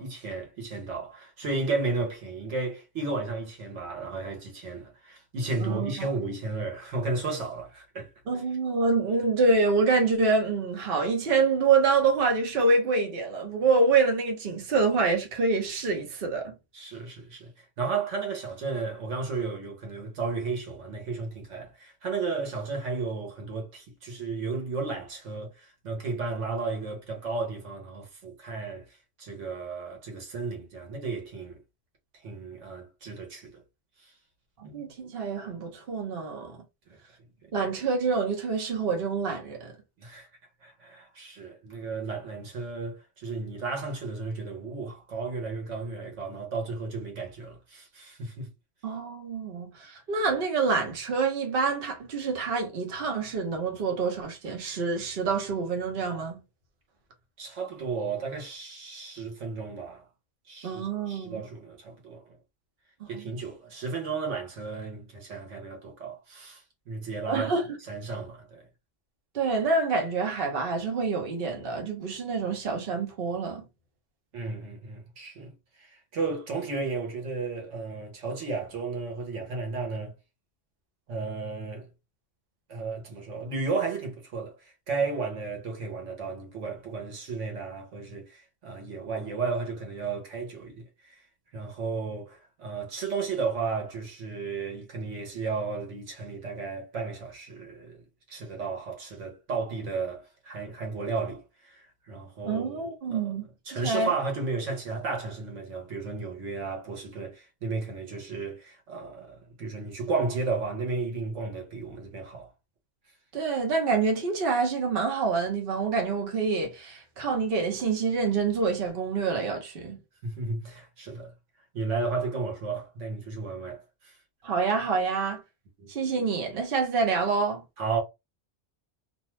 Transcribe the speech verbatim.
一千一千刀，所以应该没那么便宜，应该一个晚上一千吧，然后还有几千的，一千多，一千五、一千二，我可能说少了。哦，嗯，对，我感觉，嗯，好，一千多刀的话就稍微贵一点了。不过为了那个景色的话，也是可以试一次的。是是是，然后它它那个小镇，我刚刚说有有可能有遭遇黑熊嘛，那黑熊挺可爱的。它那个小镇还有很多体，就是有有缆车，然后可以把你拉到一个比较高的地方，然后俯瞰这个这个森林，这样那个也挺挺呃值得去的。那听起来也很不错呢。对对对。缆车这种就特别适合我这种懒人。是那个缆缆车，就是你拉上去的时候就觉得，呜、好高，越来越高，越来越高，然后到最后就没感觉了。哦，那那个缆车一般它就是它一趟是能够坐多少时间？十十到十五分钟这样吗？差不多大概十分钟吧，十十到哦，十五分钟差不多，嗯也挺哦，久了。十分钟的缆车，你看想想看那个多高，你直接拉到山上嘛，对。对，那种感觉海拔还是会有一点的，就不是那种小山坡了。嗯嗯嗯，是。就总体而言，我觉得，呃，乔治亚州呢，或者亚特兰大呢，呃呃，怎么说，旅游还是挺不错的，该玩的都可以玩得到。你不管不管是室内的啊，或者是呃野外，野外的话就可能要开久一点。然后呃，吃东西的话，就是可能也是要离城里大概半个小时吃得到好吃的道地的韩韩国料理。然后呃，嗯，听起来，城市化它就没有像其他大城市那么讲，比如说纽约啊、波士顿那边可能就是呃，比如说你去逛街的话，那边一定逛的比我们这边好。对，但感觉听起来是一个蛮好玩的地方，我感觉我可以靠你给的信息认真做一下攻略了，要去。是的，你来的话再跟我说，带你出去玩玩。好呀，好呀，谢谢你，那下次再聊喽。好。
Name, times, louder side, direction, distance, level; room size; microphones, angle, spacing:
voice 1, 0.0-8.1 16.7-31.6 32.2-33.6 34.0-34.1 34.6-34.8 36.9-37.0 37.4-37.5 40.0-40.3 40.6-48.5 57.4-60.1 60.5-62.4 63.1-67.5 67.9-68.7 74.3-80.1 81.1-81.9 82.7-91.2 91.5-103.3 103.7-112.5 120.2-121.3 121.7-124.2 125.8-125.9 127.8-128.0, right 4 dB, 80° right, 1.2 m, -34 dB
voice 2, 5.6-6.1 8.3-16.5 34.6-36.6 37.5-39.7 48.8-56.4 60.6-61.4 63.0-63.2 67.3-67.7 69.3-73.6 102.4-104.1 113.3-120.0 124.4-125.4 125.9-127.6, right 4 dB, 55° right, 1.0 m, -26 dB
2.6 x 2.2 x 3.0 m
omnidirectional pair, 1.2 m